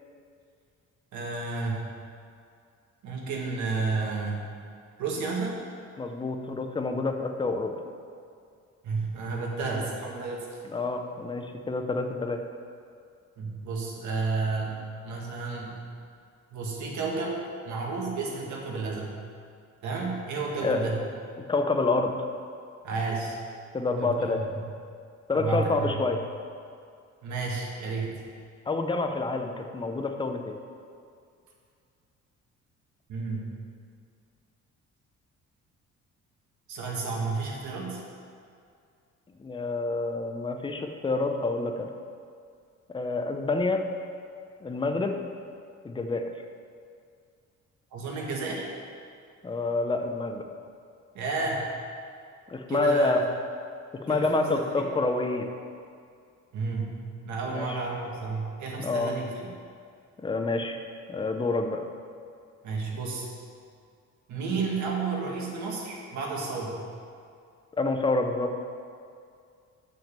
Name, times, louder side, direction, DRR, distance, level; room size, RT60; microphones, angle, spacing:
voice 1, 1.1-1.8 3.0-4.5 5.0-5.6 8.8-10.6 13.4-15.9 16.5-19.1 19.8-21.0 22.8-23.4 24.0-24.6 25.3-25.9 27.2-28.2 33.1-33.5 36.7-38.0 47.9-48.7 51.1-51.6 52.7-53.1 54.1-54.7 56.5-59.4 62.6-63.3 64.3-66.8, right 4 dB, 80° right, -2 dB, 1.9 m, -31 dB
voice 2, 6.0-7.7 10.6-12.4 20.6-20.8 21.4-22.1 23.7-24.4 25.3-26.2 28.7-30.5 39.4-41.9 42.9-43.8 44.6-45.2 45.8-46.2 49.4-50.4 52.5-53.2 53.9-55.5 57.5-57.8 58.8-59.1 60.2-60.8 61.1-61.8 67.8-68.5, left 3 dB, 15° left, 5 dB, 0.6 m, -27 dB
7.1 x 6.1 x 7.3 m, 2.3 s
cardioid pair, 150°, 29 cm